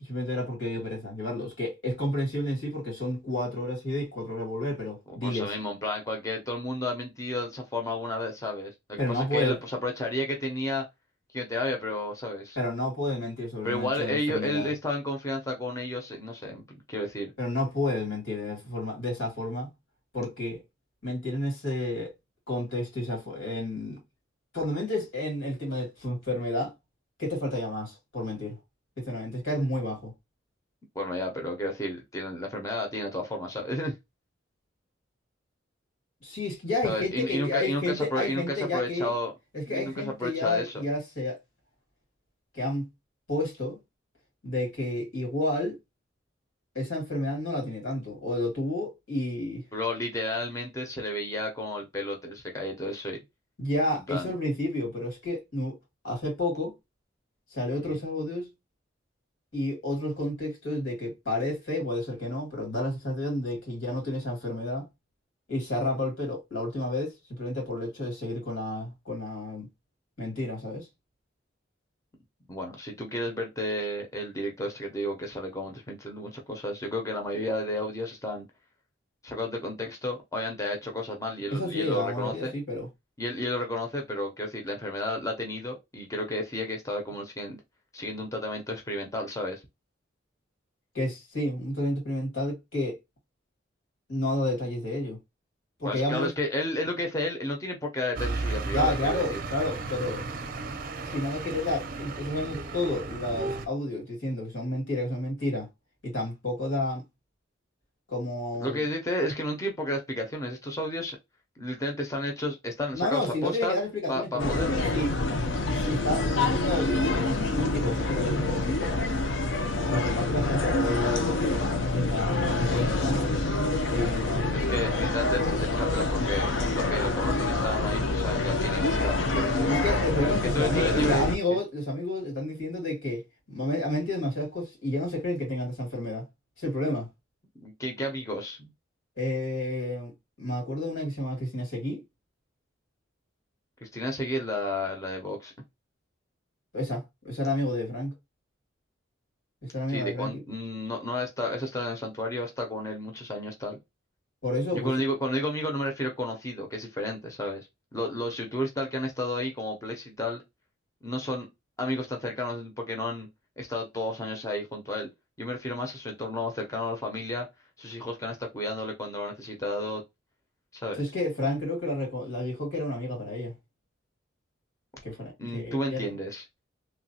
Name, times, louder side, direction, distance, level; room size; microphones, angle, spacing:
voice 1, 0.0-5.5 9.0-9.6 12.6-14.7 17.4-19.7 20.1-20.6 21.0-22.1 22.5-24.0 24.5-26.7 27.2-28.6 29.0-30.1 36.2-39.1 39.5-41.4 42.5-42.9 43.3-43.8 44.4-45.7 46.7-49.6 53.6-55.7 56.0-56.7 57.5-58.5 59.5-64.9 65.5-69.7 70.2-70.9 81.5-82.9 90.9-92.9 94.1-95.2 95.8-96.3 98.7-100.2 101.0-105.7 106.0-107.0 108.1-108.8 112.9-115.1 115.7-119.0 119.9-123.4 123.9-124.5 129.7-133.2 133.5-136.3 136.6-137.1 139.2-140.1 140.4-142.0 146.7-148.1 149.6-150.4 154.4-154.9 171.0-173.5 175.0-176.1, left 1 dB, 90° left, 2.0 m, -30 dB
voice 2, 5.1-10.8 11.3-12.6 13.6-17.3 30.9-34.0 36.8-39.3 39.7-40.8 49.7-53.2 54.1-54.3 57.8-58.0 72.5-78.5 79.2-82.5 83.2-87.6 87.9-89.6 95.8-99.4 108.6-111.2 111.6-113.7 114.1-114.8 124.5-129.7 130.5-131.3 137.6-138.7 143.8-145.5 149.9-153.8 154.7-157.7 157.9-160.4 161.0-161.5 161.8-163.3 163.6-165.1 165.4-167.5 167.8-170.0 170.7-171.0 175.4-176.4, left 1 dB, 15° left, 0.6 m, -32 dB
sound 1, 98.1-103.7, right 3 dB, 50° right, 0.5 m, -34 dB
sound 2, 114.4-131.4, left 2 dB, 70° left, 0.6 m, -27 dB
3.0 x 2.2 x 2.7 m
head